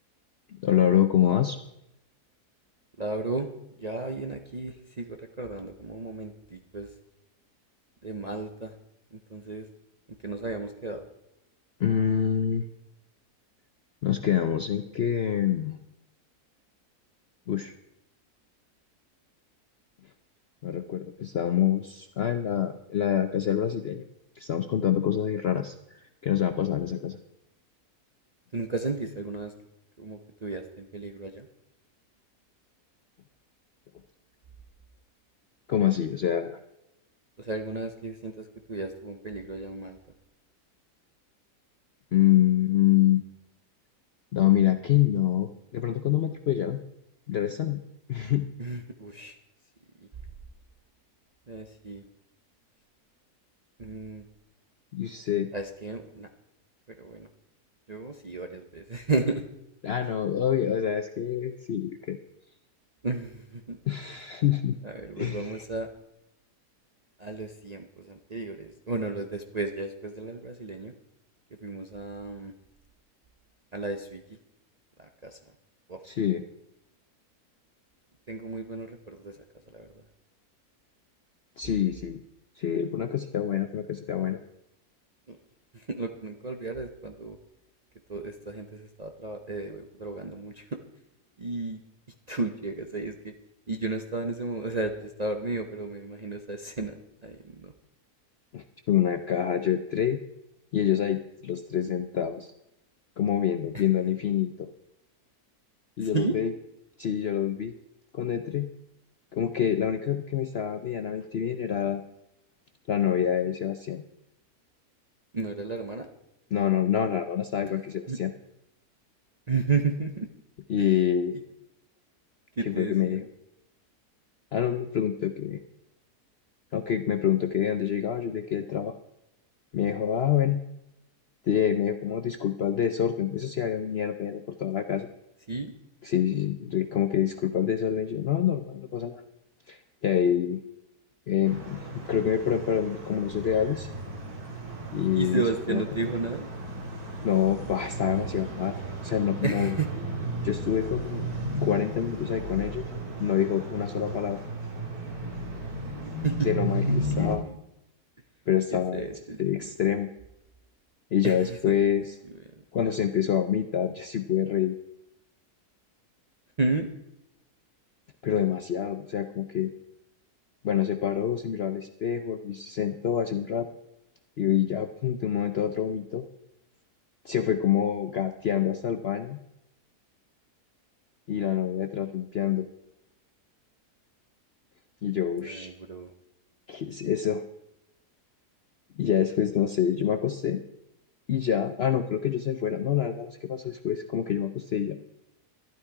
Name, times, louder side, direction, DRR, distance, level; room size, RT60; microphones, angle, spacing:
voice 1, 0.5-1.6 11.8-12.6 14.0-15.8 17.5-17.7 20.6-24.0 24.4-25.7 26.2-27.2 35.7-36.6 42.1-43.2 44.3-46.8 47.3-47.8 48.1-48.5 54.9-55.5 59.8-62.2 63.9-64.8 65.2-65.6 76.0-76.4 81.6-82.2 82.6-84.4 98.5-100.2 100.7-102.5 103.2-104.7 106.0-106.5 107.0-107.7 108.1-108.7 109.3-112.0 112.9-114.0 116.5-118.3 120.7-121.4 122.6-123.3 124.5-125.6 126.7-129.0 129.7-130.6 131.5-135.1 136.0-139.2 139.7-140.6 141.3-143.9 144.9-145.4 145.7-145.8 147.2-148.7 149.0-149.8 150.4-151.3 151.6-152.9 153.2-154.4 156.4-157.4 158.5-159.0 159.4-160.1 161.1-162.1 162.7-164.8 168.2-169.7 170.6-173.7 174.4-176.3 177.2-179.4 181.3-182.7 185.0-185.7 186.7-187.4 189.0-190.6 191.3-195.0, left 10 dB, 60° left, 8 dB, 0.6 m, -26 dB
voice 2, 3.0-3.5 3.8-6.9 8.0-8.7 9.1-9.7 10.1-11.0 28.5-29.5 30.0-31.5 37.4-40.0 48.6-49.4 50.0-50.1 51.5-52.0 53.8-54.3 55.5-56.3 56.9-57.3 57.9-59.4 63.0-63.8 64.8-65.9 67.2-70.9 71.6-72.5 73.7-74.2 75.0-75.4 75.9-76.0 78.3-79.4 79.7-80.0 85.3-85.4 85.7-87.4 88.1-90.8 91.4-91.8 92.3-93.3 93.7-97.7 103.7-103.8 106.0-106.4 115.3-116.1 118.1-118.2 119.5-120.3 120.8-120.9 122.6-123.3 135.5-135.7 145.1-146.5 149.4-150.0 156.2-156.5 156.9-157.6 158.7-159.5 161.2-161.7 162.6-163.0 166.6-166.9 185.4-186.1, right 3 dB, 40° right, 4 dB, 0.6 m, -33 dB
sound 1, 141.5-157.4, equal, 65° right, 2.6 m, -34 dB
12.0 x 11.5 x 4.8 m, 0.86 s
omnidirectional pair, 1.7 m